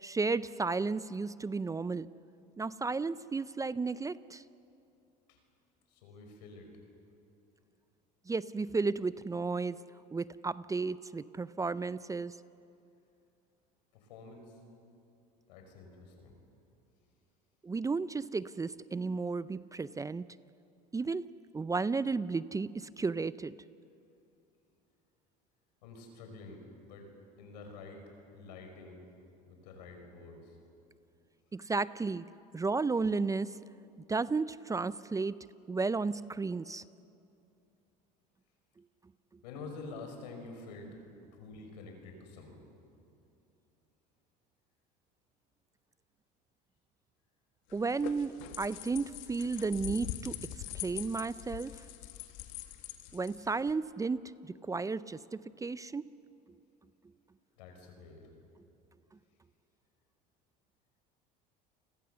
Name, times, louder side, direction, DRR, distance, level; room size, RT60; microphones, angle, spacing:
voice 1, 0.0-2.1 2.6-4.4 8.3-9.8 10.1-12.3 17.6-20.3 20.9-21.3 21.5-23.6 31.5-32.3 32.5-33.6 34.1-36.8 47.7-50.4 50.7-51.7 53.1-56.2, right 4 dB, 15° right, 17 dB, 0.5 m, -33 dB
voice 2, 5.9-6.7 13.9-14.6 15.5-16.3 25.8-26.6 26.9-27.1 27.4-28.0 28.3-29.0 29.5-30.6 39.4-40.9 41.3-42.7 57.6-58.3, left 3 dB, 85° left, 4 dB, 5.3 m, -48 dB
sound 1, 47.7-53.7, left 13 dB, 70° left, 1.8 m, -43 dB
29.5 x 22.0 x 6.9 m, 2.7 s
supercardioid pair, 95°, 21 cm